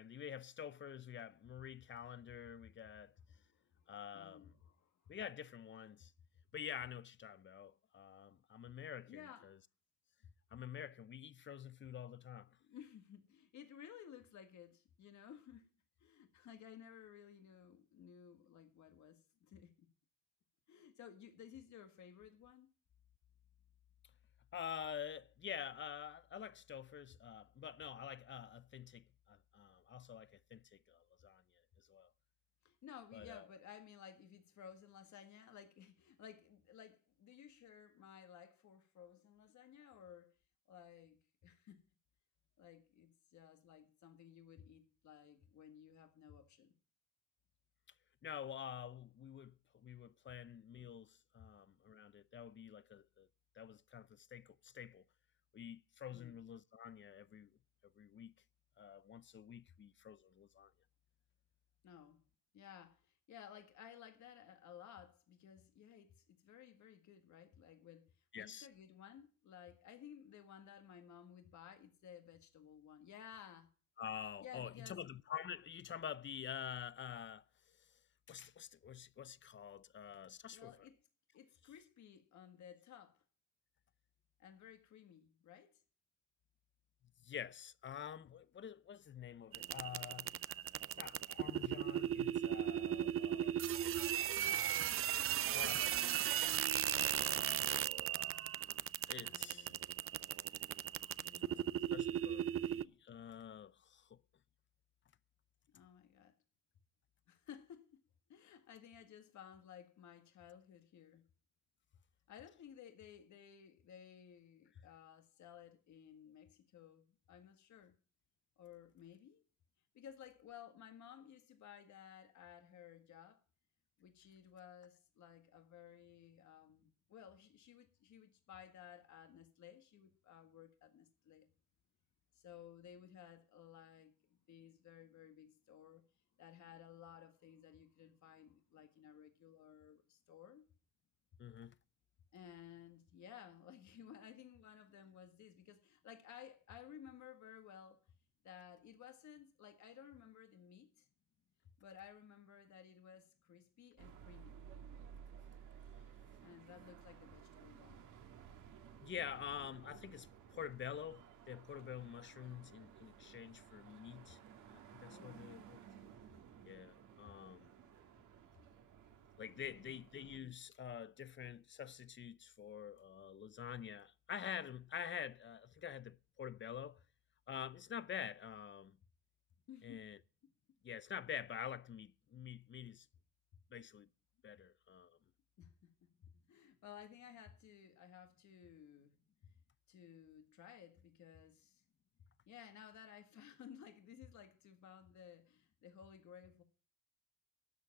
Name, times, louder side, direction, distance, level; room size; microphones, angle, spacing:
voice 1, 0.0-3.2 3.9-4.5 5.1-6.1 6.5-9.6 10.5-12.6 24.5-31.4 31.8-32.1 33.1-33.5 48.2-53.3 53.5-55.0 55.5-57.5 57.8-58.3 58.8-60.7 68.3-68.7 74.0-78.0 78.3-80.9 87.2-90.4 90.9-93.6 94.4-94.8 95.2-95.9 99.1-99.8 101.9-104.2 141.4-141.8 159.0-164.4 164.7-165.8 166.6-167.7 169.4-177.0 177.5-179.0 179.8-180.2 180.8-183.1 183.7-184.1 184.4-185.2, left 9 dB, 40° left, 0.6 m, -48 dB
voice 2, 3.3-5.2 9.1-9.6 12.6-15.7 16.0-19.9 20.7-22.7 32.6-40.3 40.7-41.8 42.6-46.7 56.1-56.3 61.8-62.2 62.5-73.7 74.4-75.0 80.5-81.0 81.3-83.2 84.4-85.8 99.2-99.7 101.2-101.9 105.7-106.4 107.3-108.0 108.3-111.2 112.3-117.9 118.6-119.4 119.9-123.4 124.0-131.5 132.3-136.0 136.4-140.6 142.3-148.0 148.4-151.1 151.8-154.6 156.4-158.1 165.1-165.4 169.6-170.0 179.7-180.1 185.6-185.7 186.5-189.5 189.9-191.8 192.5-196.6, left 9 dB, 70° left, 1.8 m, -57 dB
sound 1, 89.5-102.8, right 11 dB, 45° right, 0.5 m, -37 dB
sound 2, 154.0-170.4, right 8 dB, 80° right, 2.0 m, -57 dB
12.0 x 7.6 x 5.9 m
cardioid pair, 90°, 30 cm